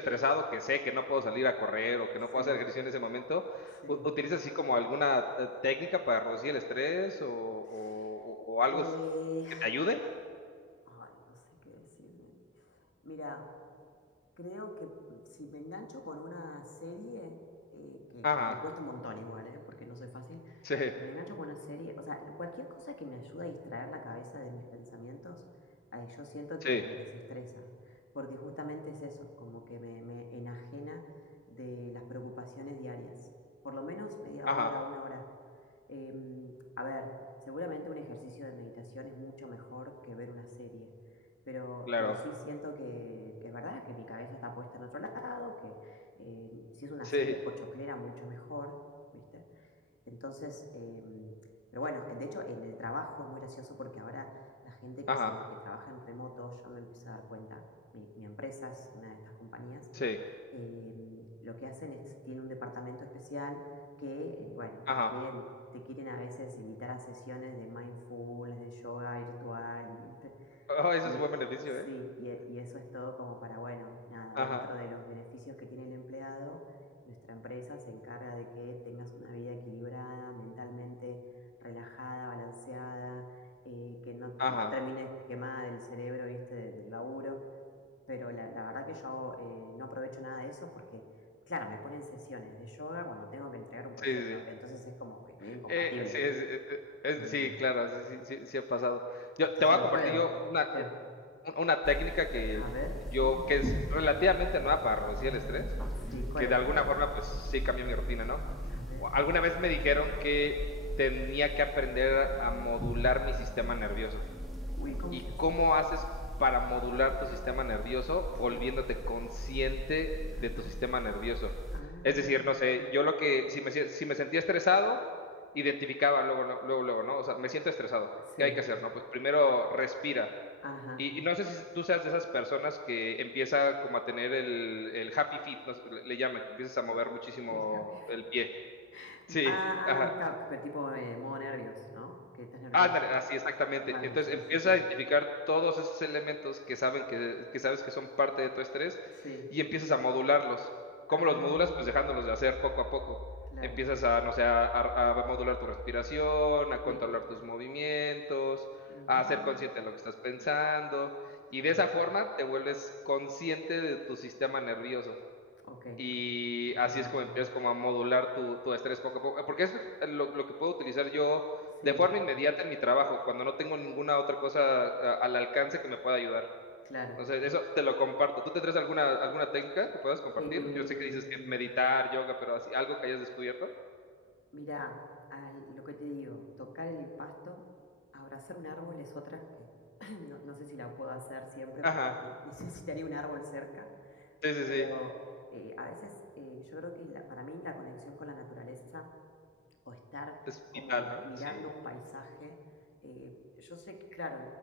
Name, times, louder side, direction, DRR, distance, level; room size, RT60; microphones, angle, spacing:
voice 1, 0.0-8.8 9.6-10.0 18.2-18.6 20.6-20.9 26.6-26.8 34.5-34.7 41.9-42.2 47.0-47.3 55.1-55.3 59.9-60.2 64.9-65.1 70.7-71.9 74.3-74.7 84.4-84.7 94.0-94.4 95.7-96.8 97.0-99.8 100.1-100.7 101.4-102.6 103.1-103.6 103.9-105.6 106.5-108.4 109.0-110.5 111.0-114.2 115.1-116.0 116.4-120.1 120.4-121.5 122.0-125.0 125.5-128.1 128.4-128.8 129.1-130.3 131.0-138.5 139.3-139.5 139.9-140.1 142.7-143.8 144.2-148.9 149.5-150.7 151.1-153.2 153.6-158.6 159.1-161.1 161.5-165.1 166.0-171.4 171.9-176.4 177.3-180.2 180.5-180.6 181.0-183.5 191.8-192.1 194.4-194.8 200.9-201.2 201.5-201.6, left 3 dB, 55° left, 7 dB, 0.8 m, -30 dB
voice 2, 7.7-8.2 8.7-9.8 10.9-12.3 12.7-13.4 14.4-17.4 17.7-20.7 21.0-25.4 25.9-27.7 28.1-31.0 31.5-33.1 33.6-35.3 35.9-37.1 37.5-40.9 41.5-48.8 49.1-49.4 50.1-51.3 51.7-54.3 54.6-57.6 57.9-59.8 60.5-63.6 64.0-64.8 65.1-65.4 65.7-70.3 71.0-76.6 77.0-81.2 81.6-87.4 88.1-91.0 91.5-96.1 97.1-97.6 99.7-100.2 100.7-100.9 102.5-103.4 106.1-106.6 108.7-109.1 114.8-115.5 118.5-118.7 120.3-120.8 121.7-122.7 128.4-128.5 130.6-131.1 136.9-137.0 137.3-138.1 138.9-142.9 143.8-144.8 149.2-149.5 151.1-151.9 153.5-153.8 156.8-157.0 158.9-159.7 161.6-161.8 165.6-166.3 166.6-167.4 171.8-172.0 176.8-177.2 180.4-181.6 184.5-185.0 185.3-187.6 188.1-189.7 190.0-191.9 192.2-194.3 194.7-195.1 195.5-199.1 199.9-202.6 203.0-204.5, left 2 dB, 85° left, 4 dB, 2.6 m, -42 dB
sound 1, 101.8-121.8, equal, ahead, 1.9 m, -37 dB
sound 2, 151.6-156.6, left 1 dB, 35° right, 2.9 m, -44 dB
26.5 x 13.5 x 8.4 m, 2.2 s
head